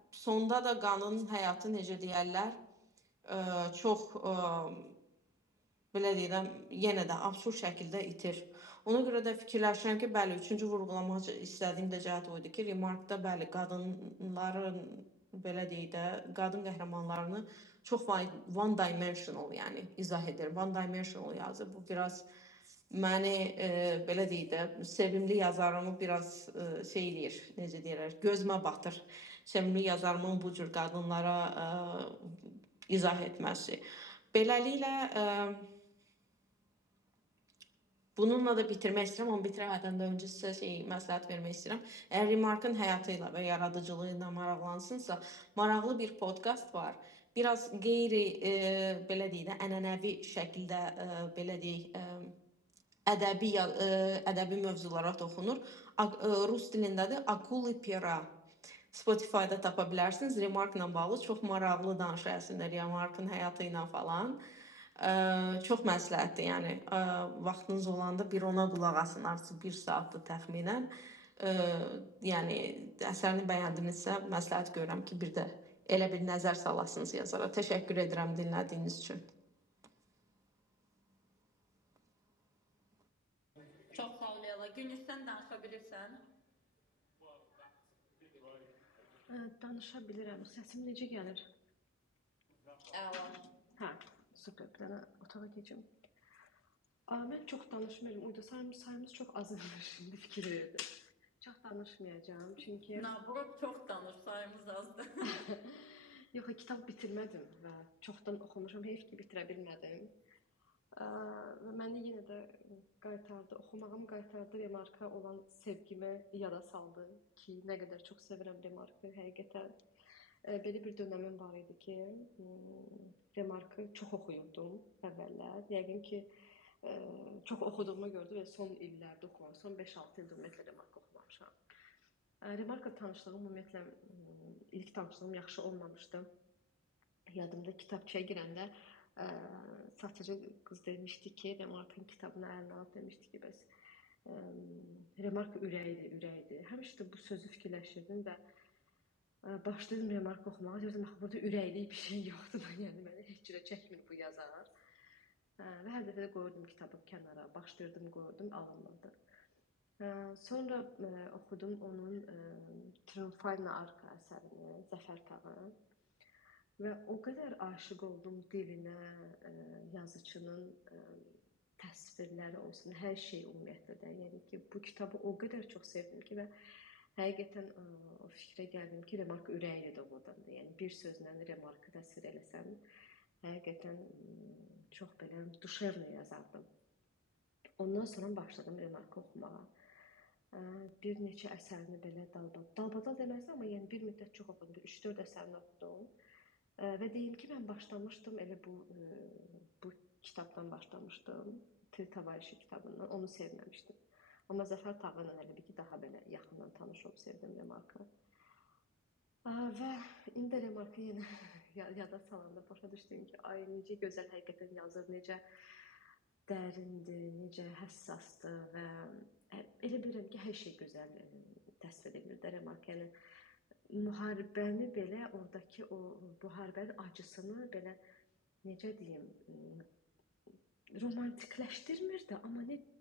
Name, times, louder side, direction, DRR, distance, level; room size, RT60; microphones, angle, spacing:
voice 1, 0.1-2.6 3.2-4.9 5.9-15.0 15.3-22.6 22.9-32.6 32.9-35.7 38.2-52.3 53.1-58.3 58.6-75.5 75.9-79.2, right 1 dB, 15° right, 5 dB, 0.8 m, -36 dB
voice 2, 83.6-86.2 87.2-87.8 88.2-88.7 89.0-89.2 92.6-93.3 102.5-102.6 102.9-105.4, left 1 dB, 40° left, 2 dB, 1.9 m, -47 dB
voice 3, 88.7-91.5 92.8-93.4 93.7-95.8 96.2-96.6 97.1-101.1 101.4-103.1 105.2-110.4 110.9-132.0 132.4-136.3 137.3-143.2 143.4-148.6 149.4-155.3 155.6-159.5 160.0-165.7 166.2-171.4 171.8-186.7 187.8-196.5 196.8-199.9 200.2-201.6 201.9-208.1 208.4-208.7 209.4-216.2 216.5-221.5 221.8-223.6 223.9-228.2 228.6-229.9 230.9-232.8, left 4 dB, 70° left, 10 dB, 0.7 m, -46 dB
20.5 x 13.0 x 3.1 m, 0.87 s
head